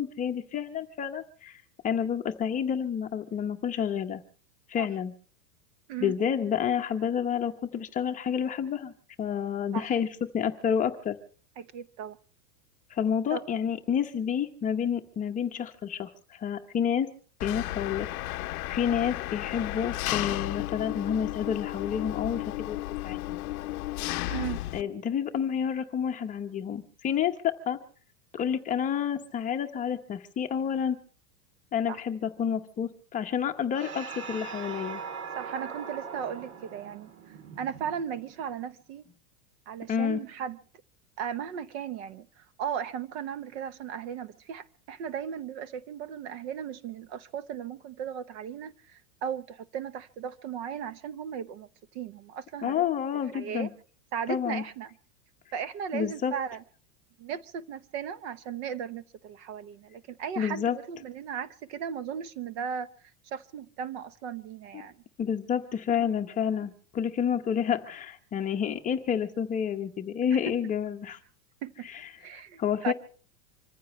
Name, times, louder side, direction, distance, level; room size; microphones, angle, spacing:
voice 1, 0.0-1.6 1.8-4.2 4.7-5.1 6.0-8.9 9.2-10.1 10.3-11.2 12.9-17.1 17.4-18.1 18.4-23.4 24.7-27.8 28.3-31.0 31.7-35.0 39.9-40.2 52.6-53.7 54.3-54.6 55.9-56.3 60.4-60.8 65.2-71.2 71.9-72.0 72.3-72.9, left 8 dB, 15° left, 1.0 m, -29 dB
voice 2, 11.6-12.2 13.3-13.4 24.3-24.6 31.9-32.0 35.3-39.1 39.7-40.6 41.2-51.7 51.9-53.1 53.3-53.7 54.1-54.9 55.5-56.6 57.2-62.9 63.2-64.9 71.6-71.9 72.2-72.9, right 8 dB, 45° right, 1.0 m, -36 dB
Engine, 17.4-24.8, left 18 dB, 70° left, 0.7 m, -33 dB
sound 1, 33.7-38.5, right 6 dB, 65° right, 2.6 m, -41 dB
26.0 x 15.0 x 3.2 m
supercardioid pair, 160°, 45 cm